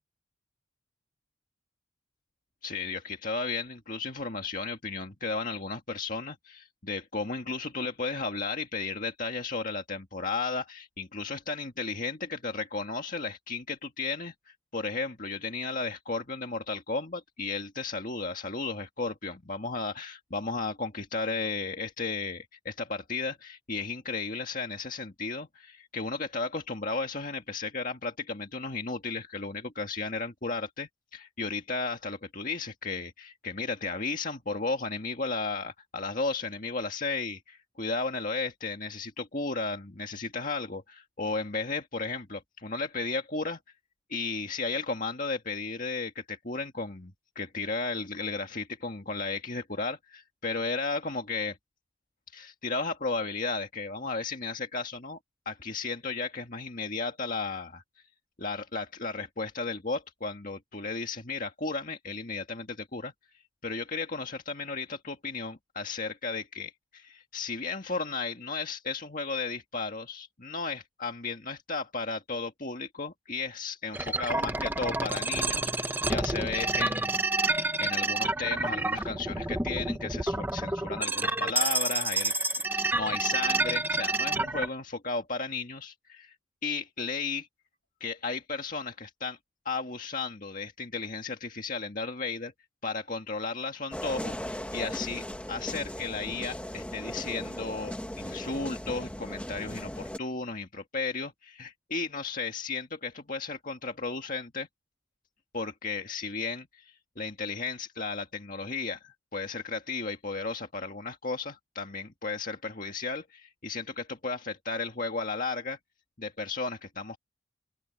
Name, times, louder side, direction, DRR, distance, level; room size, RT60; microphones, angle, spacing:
voice 1, 2.6-43.6 44.1-51.6 52.3-55.2 55.5-57.8 58.4-63.1 63.6-82.3 82.7-86.4 86.6-87.5 88.0-89.4 89.7-92.5 92.8-104.7 105.5-115.8 116.2-117.2, left 4 dB, 45° left, 1.8 m, -34 dB
sound 1, 73.9-84.7, right 2 dB, 10° right, 0.9 m, -29 dB
sound 2, 93.9-100.2, equal, 5° left, 1.4 m, -37 dB
open air
head